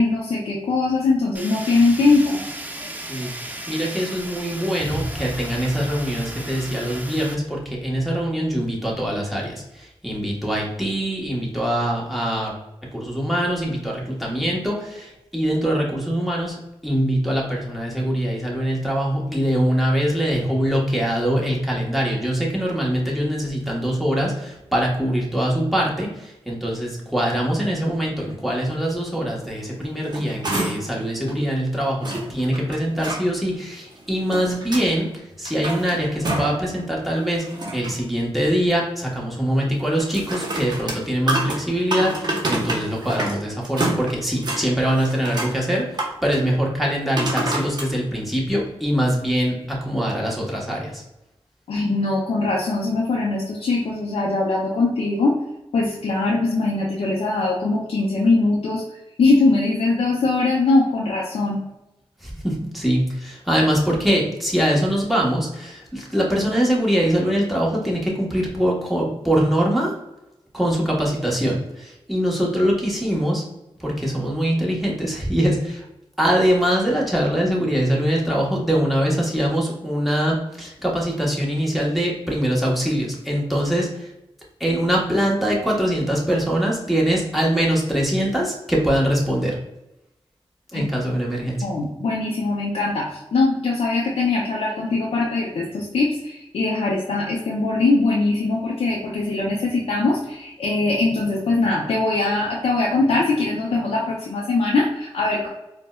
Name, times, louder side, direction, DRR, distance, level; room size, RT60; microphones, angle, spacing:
voice 1, 0.0-2.4 51.7-55.3 55.7-58.8 59.2-61.6 90.7-90.8 91.6-105.5, left 3 dB, 80° left, -4 dB, 0.5 m, -21 dB
Fire, 1.3-7.3, right 1 dB, 15° right, 0.4 m, -35 dB
voice 2, 3.1-12.5 12.9-16.6 16.8-37.5 37.7-51.0 62.2-69.9 70.5-73.4 73.8-75.8 76.2-84.1 84.6-89.6 90.7-91.6, equal, ahead, -4 dB, 1.0 m, -23 dB
sound 1, 29.8-31.0 31.3-31.4 32.0-33.2 34.0-34.9 35.3-36.7 37.0-38.0 40.0-43.4 43.6-44.6 45.0-45.5 45.9-46.4 47.2-47.9 48.5-48.6, right 1 dB, 45° right, 0.8 m, -28 dB
4.1 x 2.1 x 2.2 m, 0.91 s
cardioid pair, 65°, 10 cm